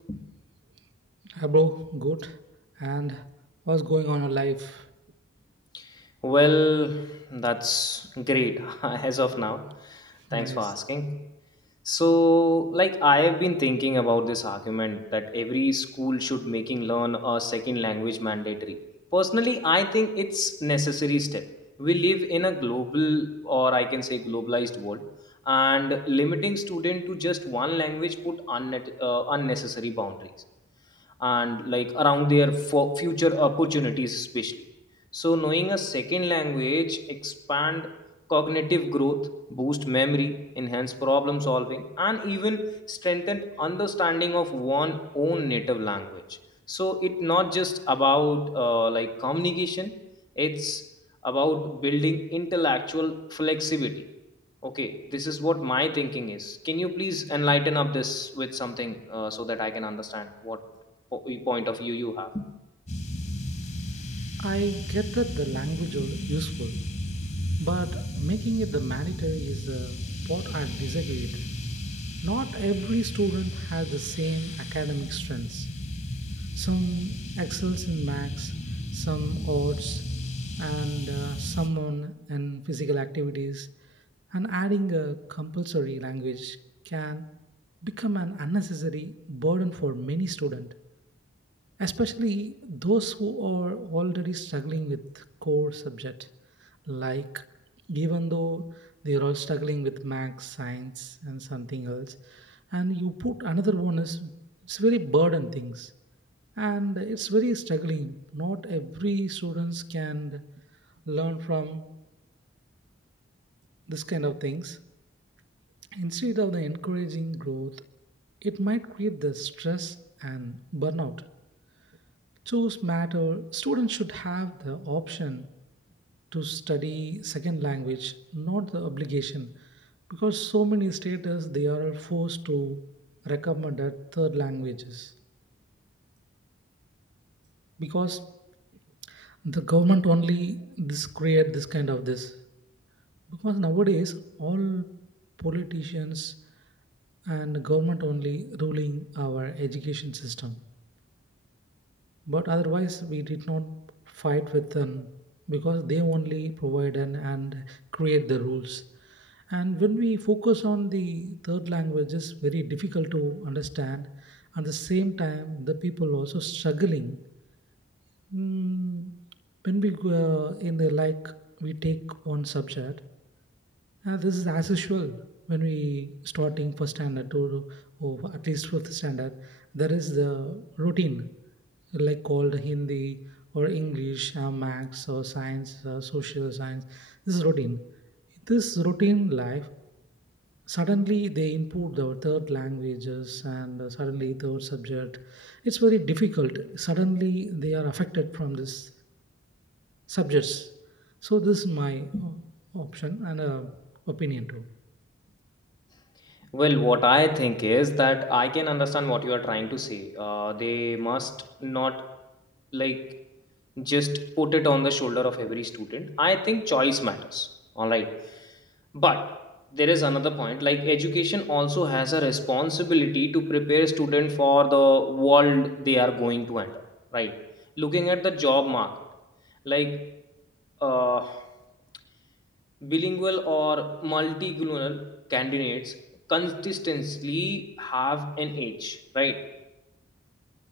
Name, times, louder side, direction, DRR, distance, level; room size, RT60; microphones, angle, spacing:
voice 1, 1.3-2.4 2.8-3.2 3.7-4.9 10.3-10.7 64.4-66.8 67.6-70.0 70.2-71.3 72.2-75.7 76.6-78.5 78.9-80.0 80.6-83.7 84.3-86.6 86.8-87.2 87.8-90.7 91.8-96.2 96.9-97.3 97.9-98.7 99.0-102.4 102.7-104.3 104.6-105.9 106.6-110.4 111.1-111.8 113.9-114.8 115.9-117.7 118.4-119.9 120.2-121.1 122.5-125.4 126.3-129.5 130.1-132.8 133.2-135.1 137.8-138.2 139.1-142.3 143.3-144.9 145.4-146.3 147.3-150.6 152.3-153.7 154.2-155.1 155.5-158.8 159.5-167.2 168.3-169.1 169.6-171.2 171.6-172.9 174.0-175.2 175.5-179.3 179.7-181.2 181.9-183.2 183.5-187.8 188.5-189.7 190.7-198.9 200.1-200.7 201.2-202.4 202.7-203.7 204.1-204.6, right 2 dB, 70° right, 10 dB, 1.4 m, -28 dB
voice 2, 6.2-11.2 11.9-18.8 19.1-21.4 21.8-25.0 25.5-30.2 31.2-34.6 35.1-37.9 38.3-46.2 46.7-49.9 50.4-50.8 51.2-54.0 54.6-60.6 61.1-62.4 202.1-202.2 206.5-211.3 211.6-212.0 212.7-213.0 213.8-217.5 217.8-218.1 218.9-219.4 219.7-226.7 227.1-227.3 227.8-228.9 229.7-230.1 230.8-231.4 232.8-235.9 236.3-239.4, left 1 dB, 20° left, 5 dB, 2.2 m, -25 dB
sound 1, 62.9-81.7, left 1 dB, 40° left, 3.8 m, -34 dB
25.5 x 22.0 x 7.8 m, 0.98 s
head